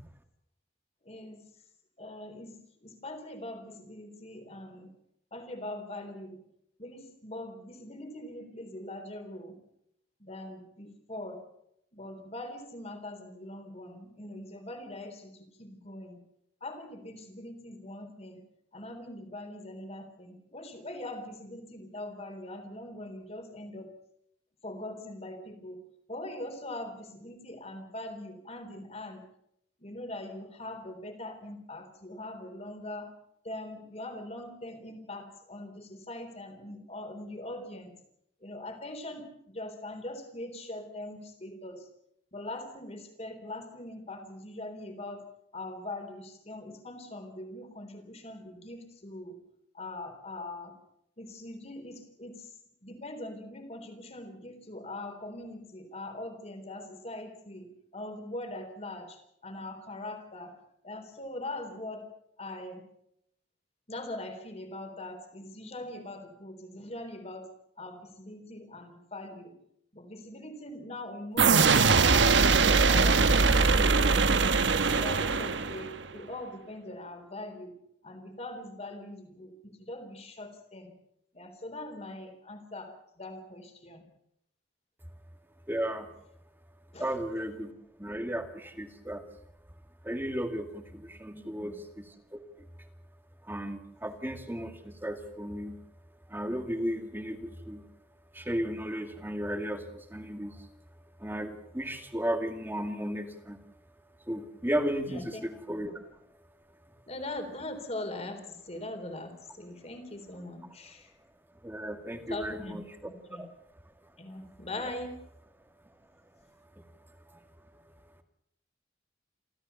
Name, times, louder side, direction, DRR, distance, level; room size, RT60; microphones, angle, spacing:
voice 1, 1.0-1.5 2.0-4.9 5.3-6.4 6.8-9.6 10.2-11.5 11.9-16.2 16.6-18.4 18.7-23.9 24.6-25.8 26.1-29.2 29.8-33.1 33.4-37.9 38.4-41.9 42.3-45.2 45.5-49.3 49.7-50.7 51.2-52.5 52.8-60.5 60.8-62.1 62.4-62.8 63.9-67.5 67.8-69.5 69.9-72.4 72.6-74.7 75.0-77.7 78.0-80.9 81.3-84.0 86.9-87.1 91.3-91.7 105.1-105.5 107.1-111.1 112.3-112.8 113.3-113.4 114.2-115.1, left 1 dB, 35° left, 6 dB, 3.9 m, -42 dB
sound 1, 71.4-76.0, right 4 dB, 90° right, 1.2 m, -22 dB
voice 2, 85.7-86.1 87.0-87.7 88.0-89.2 90.0-92.4 93.5-95.8 96.3-97.8 98.3-100.7 101.2-103.6 104.3-106.0 111.6-112.8 113.3-113.5, equal, 10° right, 6 dB, 2.1 m, -34 dB
28.0 x 14.0 x 7.0 m, 0.76 s
head